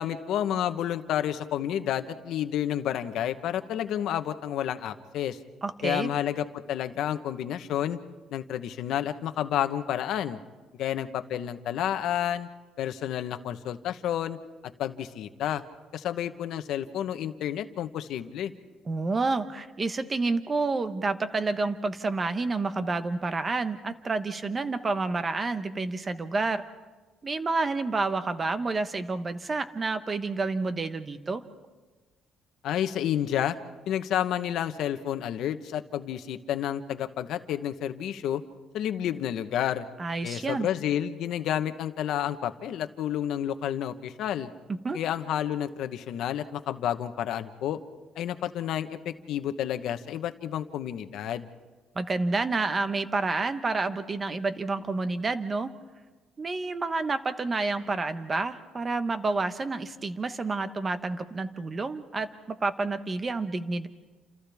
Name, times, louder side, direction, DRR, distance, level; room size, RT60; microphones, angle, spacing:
voice 1, 0.0-5.4 5.8-8.0 8.3-10.4 10.8-12.5 12.8-14.4 14.8-15.6 15.9-18.5 32.6-33.6 33.9-38.4 38.7-39.8 40.2-44.5 44.9-47.8 48.2-51.5, left 10 dB, 75° left, 9 dB, 1.1 m, -30 dB
voice 2, 5.6-6.1 18.9-26.6 27.2-31.4 40.0-40.7 44.7-45.0 51.9-55.7 56.4-63.9, right 3 dB, 25° right, 10 dB, 1.2 m, -29 dB
29.5 x 28.0 x 3.5 m, 1.3 s
cardioid pair, 130°, 0 cm